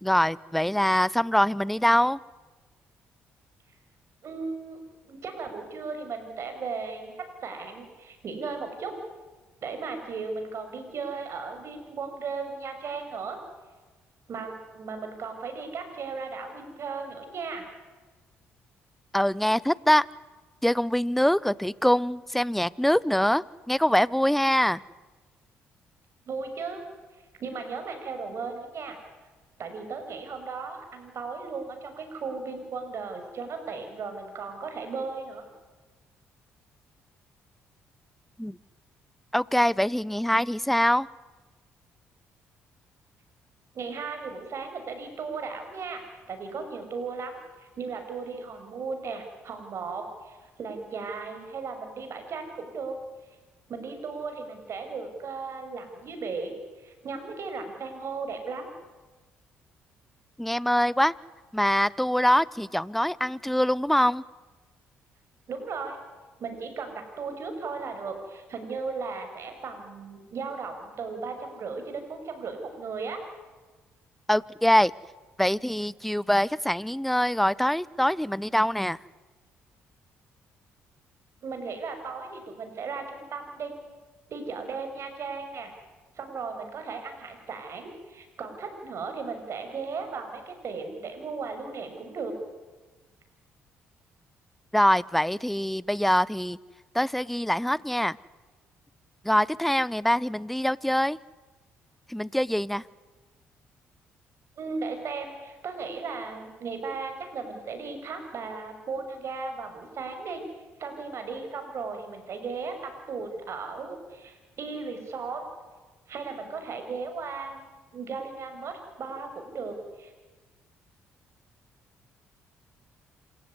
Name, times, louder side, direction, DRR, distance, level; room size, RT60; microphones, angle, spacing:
voice 1, 0.0-2.2 19.1-20.1 20.6-24.8 38.4-38.6 39.3-41.1 60.4-61.1 61.5-64.2 74.3-74.9 75.4-79.0 94.7-96.6 96.9-98.2 99.2-101.2 102.1-102.8, equal, 5° left, 22 dB, 0.7 m, -24 dB
voice 2, 4.2-4.8 5.1-8.9 9.6-13.4 14.3-17.6 26.3-26.8 27.4-29.0 29.6-35.5 43.7-46.0 46.3-53.0 53.7-58.7 65.5-66.0 66.4-73.2 81.4-83.7 84.3-85.7 86.2-92.3 104.6-110.4 110.8-115.4 116.1-120.1, right 4 dB, 60° right, 6 dB, 6.3 m, -36 dB
27.0 x 15.5 x 9.7 m, 1.3 s
supercardioid pair, 60°, 5 cm